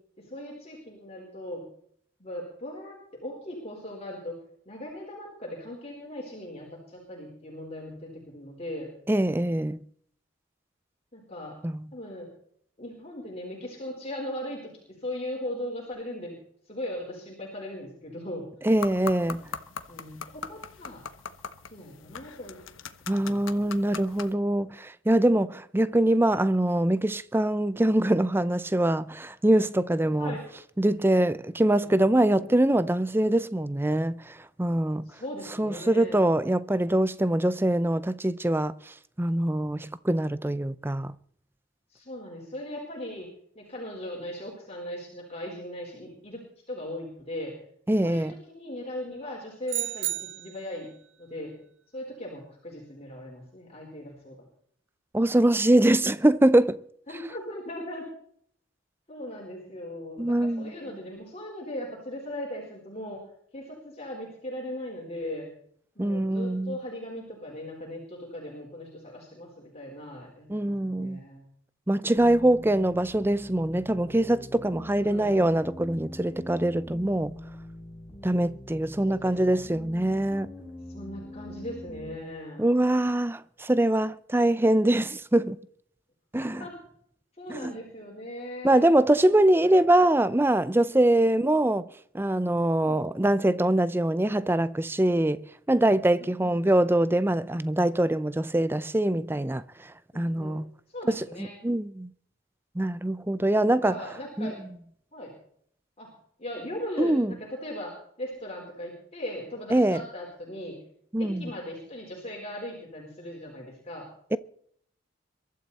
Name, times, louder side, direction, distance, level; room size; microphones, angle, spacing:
voice 1, 0.2-1.6 2.2-4.4 4.7-8.9 11.1-11.6 11.9-12.3 12.8-16.4 16.7-18.4 19.2-19.5 19.9-21.0 21.7-22.6 23.1-23.7 30.2-30.5 31.7-31.9 35.0-36.2 41.9-43.3 43.5-47.5 48.0-50.9 51.2-51.6 51.9-54.4 57.1-58.0 59.1-63.2 63.5-65.5 66.0-71.5 75.0-75.4 79.1-79.4 80.9-82.7 86.4-86.7 87.4-88.9 89.6-89.8 91.3-91.5 92.8-93.1 96.2-96.6 100.1-100.6 100.9-101.6 103.6-104.6 105.1-105.3 106.0-106.1 106.4-110.8 111.2-114.1, left 1 dB, 30° left, 4.2 m, -39 dB
voice 2, 9.1-9.8 11.6-11.9 18.6-19.4 23.1-30.4 30.8-35.1 35.6-38.7 39.2-41.1 47.9-48.3 55.1-56.8 60.2-60.7 66.0-66.8 70.5-71.2 71.9-77.3 78.2-80.5 82.6-85.6 86.3-86.6 87.5-87.7 88.6-91.9 92.1-95.4 95.7-100.6 101.1-102.1 102.8-104.0 104.4-104.5 107.0-107.3 109.7-110.0 111.1-111.5 114.3-114.4, right 1 dB, 10° right, 0.5 m, -23 dB
sound 1, 18.7-24.3, left 5 dB, 90° left, 1.0 m, -41 dB
sound 2, 49.7-50.8, right 15 dB, 65° right, 0.8 m, -32 dB
sound 3, 72.2-82.2, left 1 dB, 15° left, 4.2 m, -44 dB
23.0 x 12.5 x 4.1 m
head